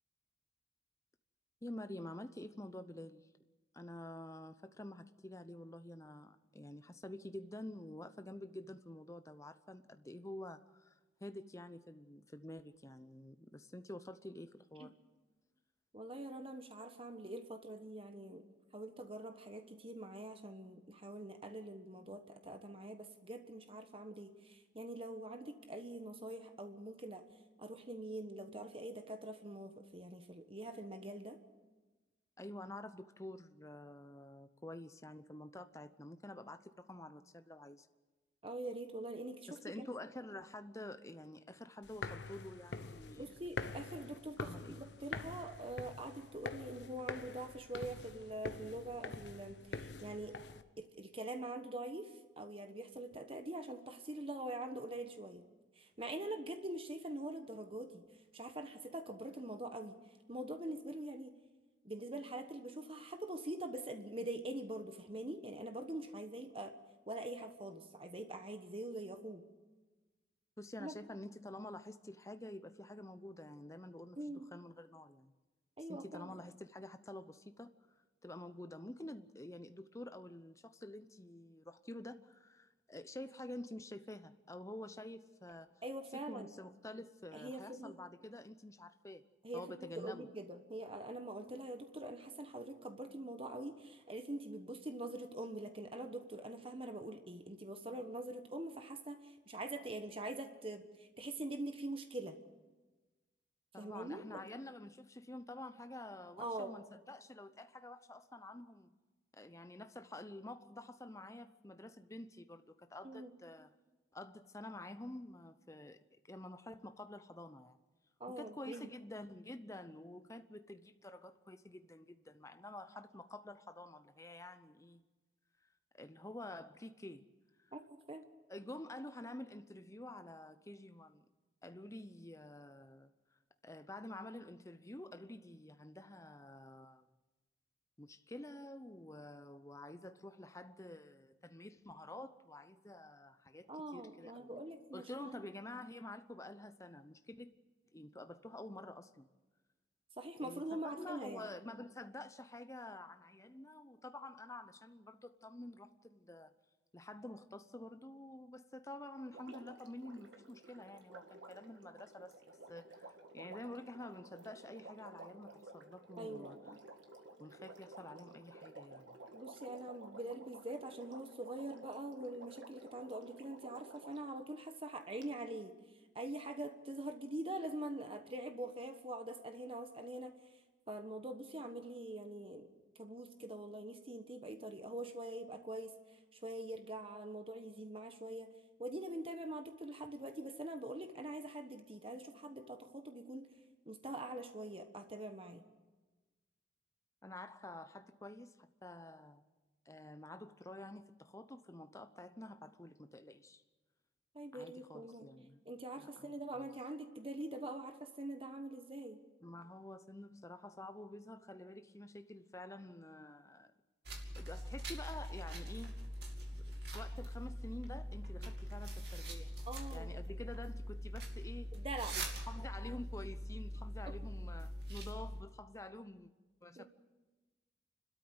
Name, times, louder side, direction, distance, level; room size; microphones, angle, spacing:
voice 1, 1.6-3.3 3.7-14.9 32.4-37.9 39.5-43.3 44.4-44.8 70.6-75.3 75.9-85.8 86.1-89.2 89.5-90.3 103.7-108.9 109.3-113.8 114.1-117.8 118.3-125.0 125.9-127.2 127.6-127.7 128.5-131.3 131.6-133.1 133.6-137.1 138.0-144.5 144.9-147.5 147.9-149.3 150.4-156.5 156.9-166.6 167.4-169.1 197.2-199.4 199.9-203.6 204.5-205.6 206.0-206.7 209.4-213.7 214.3-215.9 216.5-219.5 219.9-221.7 222.1-226.3 226.6-226.8, left 1 dB, 15° left, 0.7 m, -49 dB
voice 2, 15.9-18.4 18.7-27.2 27.6-31.4 38.4-39.9 43.1-50.3 50.8-55.4 55.8-58.0 58.3-60.0 60.3-61.3 61.8-66.7 67.1-69.4 70.8-70.9 74.2-74.5 75.8-76.3 85.8-86.5 87.3-87.9 89.4-102.3 103.8-104.4 106.4-106.7 113.0-113.3 118.2-118.9 127.7-128.2 143.7-145.5 150.2-151.5 166.2-166.8 169.3-175.7 176.1-180.4 180.9-182.7 183.0-188.5 188.8-193.5 193.9-195.6 204.3-205.3 205.6-209.2 219.7-220.2 221.7-222.2 224.1-224.2 226.8-226.9, right 1 dB, 30° right, 1.3 m, -44 dB
sound 1, 41.8-50.6, left 3 dB, 70° left, 1.0 m, -46 dB
Water, 159.3-174.3 175.2-175.3, right 2 dB, 80° right, 1.8 m, -54 dB
sound 2, 214.1-225.4, equal, 65° right, 2.6 m, -43 dB
29.5 x 13.0 x 8.0 m
head